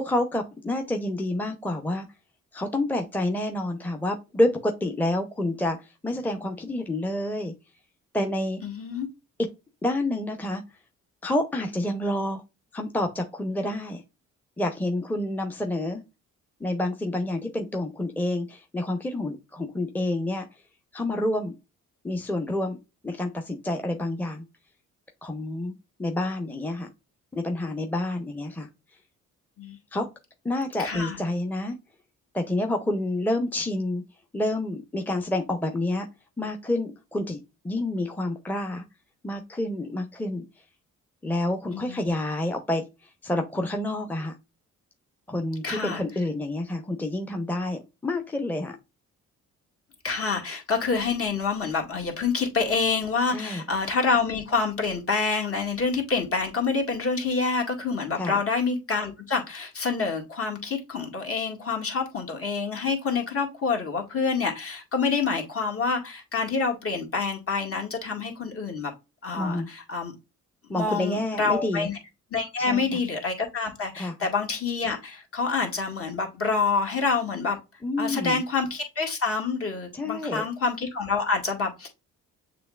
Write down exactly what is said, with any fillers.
เขากลับน่าจะยินดีมากกว่าว่า เขาต้องแปลกใจแน่นอนค่ะว่า โดยปกติแล้วคุณจะไม่แสดงความคิดเห็นเลย แต่ในอือฮึ อีกด้านหนึ่งนะคะ เขาอาจจะยังรอคำตอบจากคุณก็ได้ อยากเห็นคุณนำเสนอในบางสิ่งบางอย่างที่เป็นตัวของคุณเอง ในความคิดของ ของคุณเองเนี่ย เข้ามาร่วม มีส่วนร่วมในการตัดสินใจอะไรบางอย่างของในบ้าน อย่างเงี้ยค่ะ ในปัญหาในบ้าน อย่างเงี้ยค่ะ อืม เขา ก น่าจะคด่ีใจะ นะ แต่ทีเนี้ยพอคุณเริ่มชิน เริ่มมีการแสดงออกแบบเนี้ยมากขึ้น คุณจะยิ่งมีความกล้ามากขึ้น ๆ แล้วคุอณืค่อยขยม ายออกไปสำหรับคนข้างนอกอะค่ะ คนทคี่่เป็นคะ นอื่น อย่างเงี้ยค่ะ คุณจะยิ่งทำได้มากขึ้นเลยค่ะ ค่ะ ก็คือให้เน้นว่า เหมือนแบบ เอ่อ อย่าเพิ่งคิดไปเองว่า ใช่ เอ่อ ถ้าเรามีความเปลี่ยนแปลงใน ในเรื่องที่เปลี่ยนแปลง ก็ไม่ได้เป็นเรื่องที่แย่ ก็คือเหมือนแบคบ่เราะ ได้มีการรู้จักเสนอความคิดของตัวเอง ความชอบของตัวเองให้คนในครอบครัว หรือว่าเพื่อนเนี่ย ก็ไม่ได้หมายความว่า การที่เราเปลี่ยนแปลงไปนั้นจะทำให้คนอื่นแบบ อ่มอง า อ่า มองมองคุณในแง่เรไาม่ดี ไปใน ในแงใ่ช่ไม่ค่ดะ ี หรืออะไรก็ตาม แต่ ค่แต่ะ บางทีอะเขาอาจจะเหมือนแบบรอให้เราเหมือนแบบ อือ่า แสดงม ความคิดด้วยซ้ำ หรือใชบางครั้ง่ ความคิดของเราอาจจะแบบ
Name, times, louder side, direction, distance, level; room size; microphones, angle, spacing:
voice 1, 0.0-2.1 2.5-7.5 8.1-8.6 9.4-9.5 9.8-10.6 11.2-12.4 12.7-14.0 14.6-16.0 16.6-20.5 20.9-21.5 22.0-22.8 23.0-24.5 25.2-25.7 26.0-26.9 27.3-28.7 29.9-30.1 30.4-31.8 32.3-34.0 34.3-36.1 36.4-38.8 39.2-40.4 41.2-44.3 45.3-48.8 53.3-53.6 58.2-58.4 69.4-69.7 70.7-71.9 72.7-73.0 74.0-74.1 77.8-78.4 79.9-80.4, left 1 dB, 5° left, 0.7 m, -28 dB
voice 2, 8.6-9.1 29.6-29.8 30.8-31.2 41.7-42.1 45.6-46.0 50.0-68.9 69.2-70.1 70.7-72.0 72.3-77.6 78.0-81.9, left 4 dB, 50° left, 1.9 m, -27 dB
6.8 x 3.1 x 2.3 m
cardioid pair, 90°, 30 cm